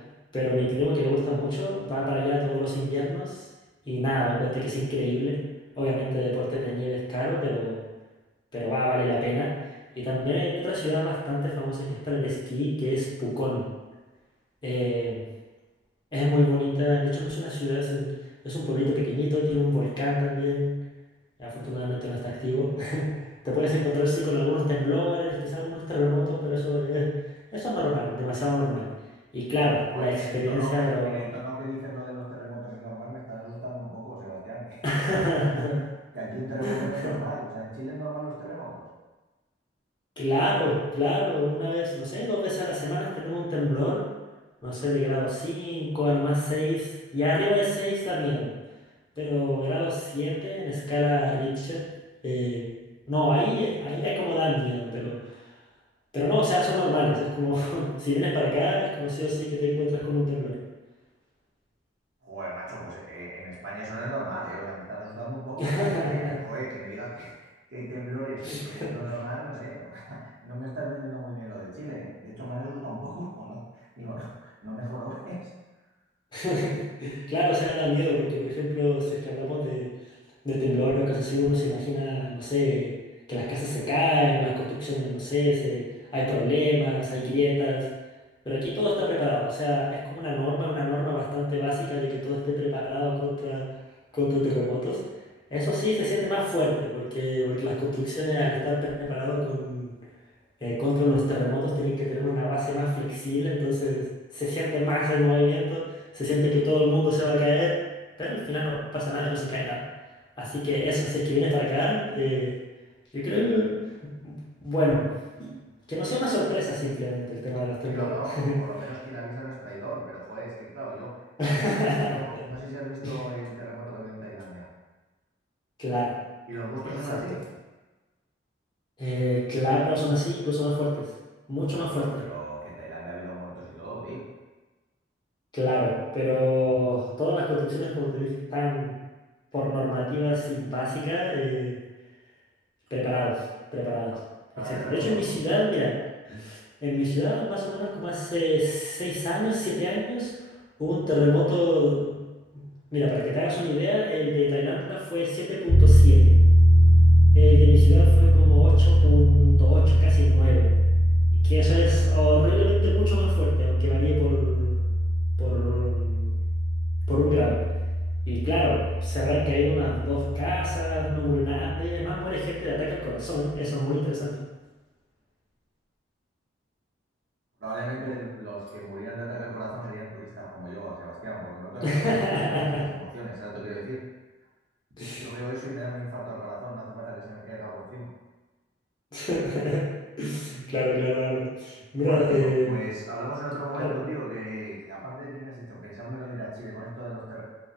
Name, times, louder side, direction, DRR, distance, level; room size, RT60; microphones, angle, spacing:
voice 1, 0.3-3.4 3.9-5.4 5.8-7.8 8.5-9.5 10.0-13.7 14.6-15.2 16.1-18.1 18.4-20.8 21.4-23.1 23.4-27.1 27.5-28.9 29.3-31.3 34.8-35.7 36.6-37.2 40.2-44.1 44.6-48.5 49.2-51.8 52.2-52.7 53.1-55.2 56.1-60.6 65.6-66.4 68.4-68.9 76.3-79.9 80.4-83.0 83.3-87.9 88.5-93.7 94.1-95.0 95.5-99.9 100.6-104.1 104.3-105.9 106.1-107.8 108.2-109.8 110.4-112.5 113.1-113.7 114.0-115.1 115.4-115.5 115.9-118.6 121.4-122.4 123.0-123.1 125.8-126.1 127.1-127.2 129.0-131.1 131.5-132.2 135.5-138.9 139.5-141.8 142.9-143.4 143.7-144.1 144.8-146.0 146.3-150.3 150.8-152.2 152.5-152.6 152.9-156.3 157.3-160.7 161.4-164.8 165.4-166.3 167.1-167.6 168.3-174.4 181.8-182.8 185.0-185.2 189.1-189.9 190.2-192.8 193.8-193.9, left 1 dB, 25° left, -7 dB, 0.6 m, -26 dB
voice 2, 29.9-34.8 35.2-35.8 36.1-38.9 62.2-67.3 67.7-75.5 117.9-121.2 121.4-124.7 126.5-127.4 131.6-134.3 144.5-145.3 177.6-184.0 185.1-188.1 192.0-197.4, right 1 dB, 65° right, -6 dB, 0.7 m, -36 dB
sound 1, 155.7-172.0, equal, 65° left, 0.7 m, -20 dB
2.4 x 2.1 x 2.5 m, 1.2 s
head